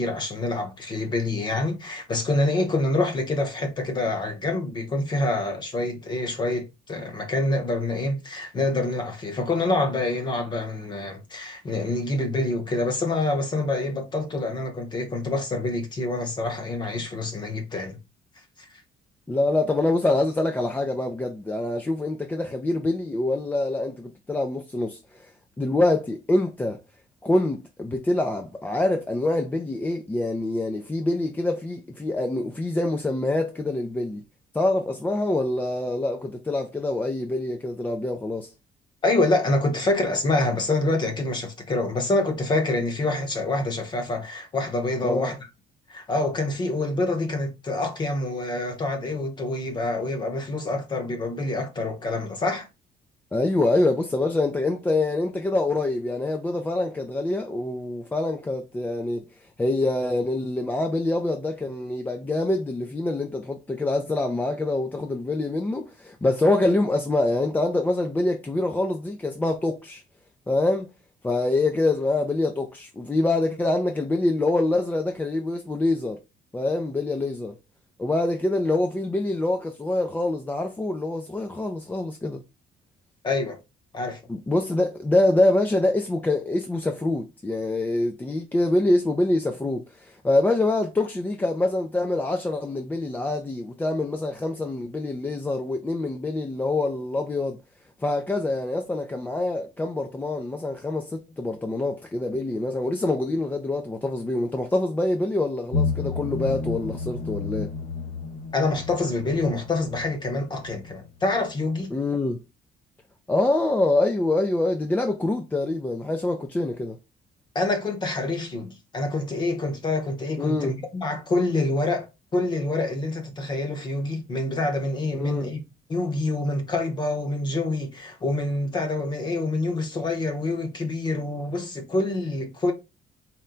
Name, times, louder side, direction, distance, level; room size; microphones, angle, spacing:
voice 1, 0.0-18.0 39.0-45.4 45.9-52.7 83.2-83.6 83.9-84.2 108.5-111.9 117.5-125.6 125.9-132.7, left 2 dB, 25° left, 0.8 m, -26 dB
voice 2, 19.3-25.3 25.6-26.8 27.2-34.2 34.5-38.5 45.0-45.3 53.3-59.2 59.6-70.0 70.5-70.9 71.2-76.2 76.5-77.6 78.0-82.4 84.3-97.6 98.0-107.7 111.9-112.4 113.3-117.0 120.4-120.7 125.1-125.5, left 2 dB, 10° left, 0.3 m, -25 dB
sound 1, 105.7-111.5 111.8-111.9, left 4 dB, 45° left, 1.4 m, -31 dB
4.3 x 2.1 x 3.7 m
cardioid pair, 175°, 18 cm